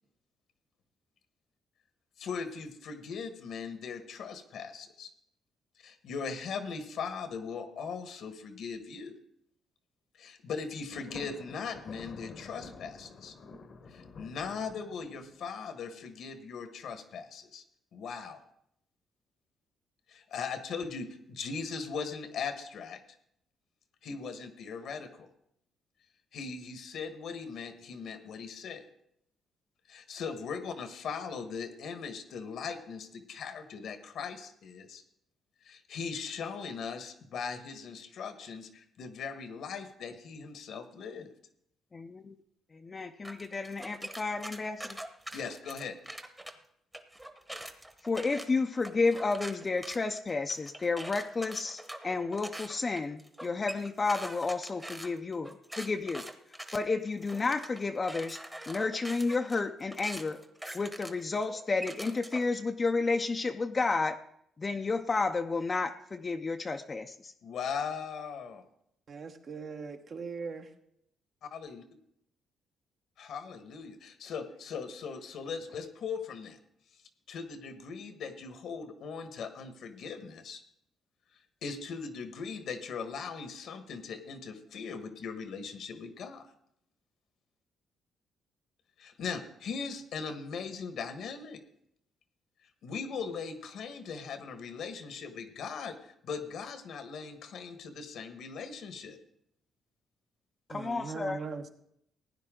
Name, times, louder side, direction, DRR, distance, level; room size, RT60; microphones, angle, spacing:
voice 1, 2.2-5.1 5.8-9.1 10.2-13.3 13.9-17.6 17.9-18.4 20.1-23.0 24.0-25.3 26.3-28.8 29.9-35.0 35.6-41.3 45.3-46.0 67.4-68.6 71.5-71.8 73.2-76.6 77.3-80.6 81.6-86.5 89.0-91.6 92.8-96.0 96.2-99.2, left 5 dB, 70° left, 9 dB, 1.3 m, -39 dB
Thunder, 10.9-15.5, left 4 dB, 55° left, 1.0 m, -49 dB
voice 2, 41.9-42.4 42.7-45.0 48.0-56.2 56.7-58.4 58.7-60.4 60.7-64.2 64.6-67.3 100.7-101.4, left 3 dB, 30° left, 6 dB, 0.6 m, -31 dB
sound 1, 43.2-46.5 46.9-62.6, right 1 dB, 10° right, 1.1 m, -44 dB
voice 3, 69.1-70.7 100.7-101.7, right 5 dB, 50° right, 6 dB, 1.1 m, -40 dB
16.0 x 9.7 x 3.8 m, 0.73 s
cardioid pair, 90°, 0 cm